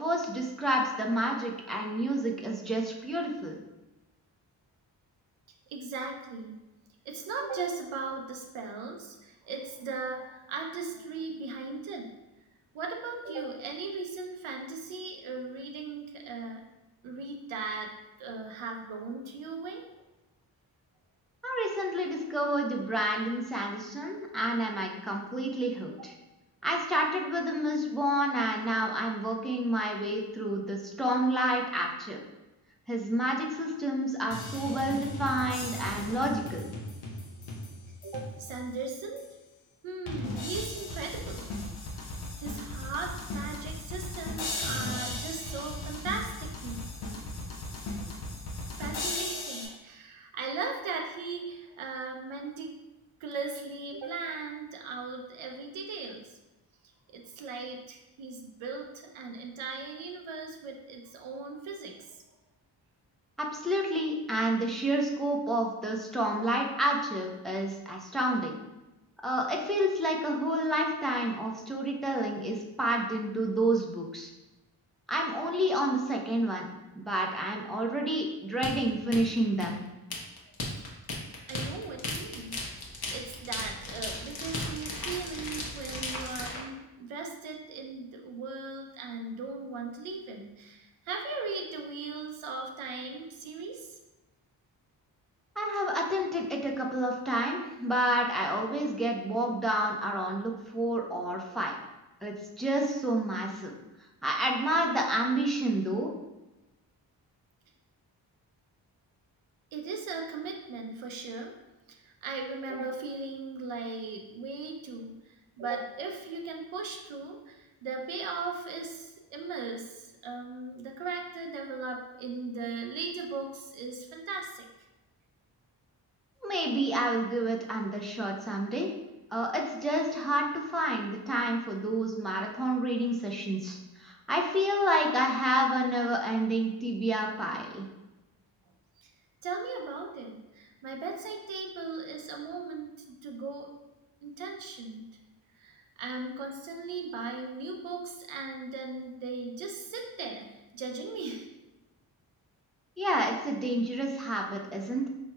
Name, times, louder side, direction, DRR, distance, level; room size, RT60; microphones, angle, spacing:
voice 1, 0.0-3.5 21.4-26.1 26.6-32.2 32.9-36.7 63.4-68.5 69.2-74.3 75.1-76.7 77.0-79.8 95.6-101.8 102.2-103.7 104.2-106.1 126.4-128.9 129.3-137.9 153.0-155.1, right 1 dB, ahead, -1 dB, 0.7 m, -29 dB
voice 2, 5.7-6.6 7.1-12.1 12.7-16.6 17.0-19.9 38.0-39.3 39.8-41.5 42.0-42.1 42.4-46.9 48.6-52.8 53.2-56.4 57.1-62.2 80.8-80.9 81.5-82.6 83.1-94.0 109.7-111.6 111.9-124.7 139.0-139.1 139.4-143.7 144.2-145.1 145.6-151.5, right 4 dB, 75° right, 3 dB, 0.6 m, -38 dB
sound 1, 34.3-38.7 39.2-39.3 40.1-49.7, left 2 dB, 85° left, 0.7 m, -37 dB
sound 2, 78.6-86.6, left 2 dB, 50° left, 0.9 m, -36 dB
4.4 x 2.9 x 2.3 m, 1.0 s
supercardioid pair, 40°, 48 cm